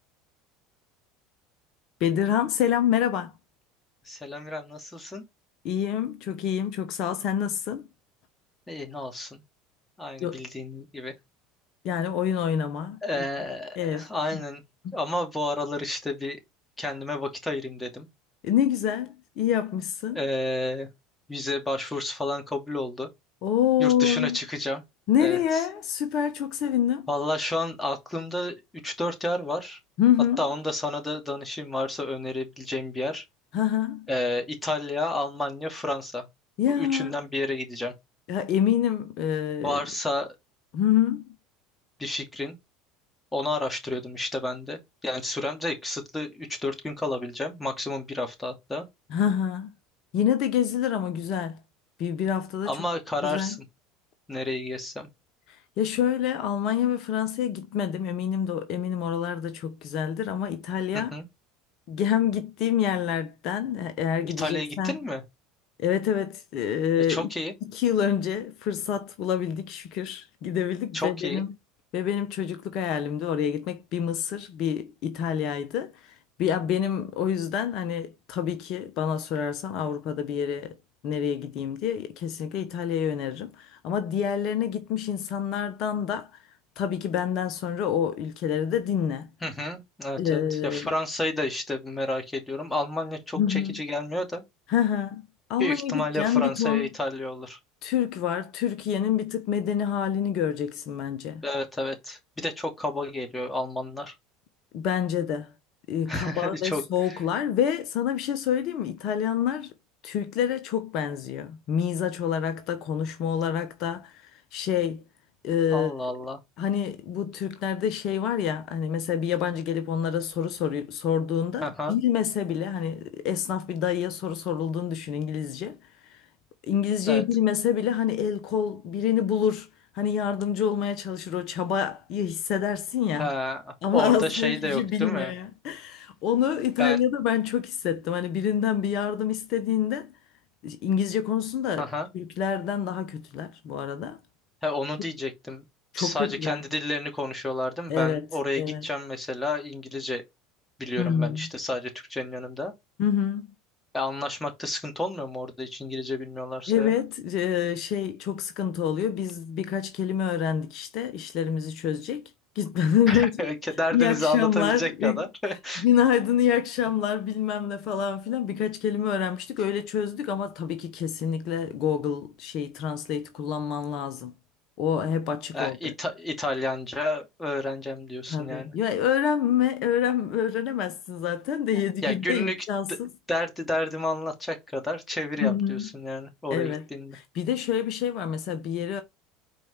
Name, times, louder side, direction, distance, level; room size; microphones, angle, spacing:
voice 1, 2.0-3.3 5.6-7.8 10.2-10.4 11.8-13.2 13.8-14.4 14.8-15.0 18.4-20.2 23.4-24.4 25.1-27.1 30.0-30.4 33.5-34.1 36.6-37.1 38.3-39.8 40.7-41.2 49.1-49.7 50.1-51.6 52.0-52.9 53.2-53.6 55.5-61.1 61.9-65.0 65.8-67.3 67.7-71.5 71.9-80.7 81.0-86.4 86.8-89.3 90.2-90.9 93.4-93.8 94.7-95.2 95.5-96.9 97.8-101.4 104.7-105.5 105.9-109.7 110.0-115.0 115.4-115.9 116.6-125.8 126.0-126.2 126.7-129.7 129.9-133.3 133.8-140.1 140.6-141.9 142.1-144.2 145.9-146.6 147.9-148.3 148.6-148.8 151.0-151.5 153.0-153.5 156.7-162.2 162.5-163.5 163.9-165.2 165.8-174.3 174.8-175.9 178.3-183.1 185.4-185.9 186.5-186.8 187.1-189.0, left 9 dB, 60° left, 1.0 m, -27 dB
voice 2, 4.0-5.2 8.7-9.4 10.0-11.1 13.0-14.6 14.9-16.4 16.8-18.1 20.1-20.9 21.3-23.1 23.8-24.8 25.2-25.4 27.1-29.8 30.4-33.2 34.1-36.3 36.8-37.9 39.6-40.3 42.0-42.6 43.3-48.9 52.6-53.6 54.3-55.1 60.9-61.3 64.2-65.2 67.1-67.5 70.9-71.4 89.4-90.4 90.7-94.4 95.6-97.6 101.4-104.1 106.1-107.2 115.7-116.4 121.6-122.0 127.1-127.2 133.2-135.3 136.8-137.0 141.8-142.1 144.6-145.6 146.0-150.2 150.8-152.7 153.9-156.9 163.1-165.8 175.5-178.7 182.0-182.6 183.3-187.2, left 2 dB, 15° left, 2.6 m, -31 dB
5.3 x 4.5 x 5.7 m
hypercardioid pair, 80°, 0 cm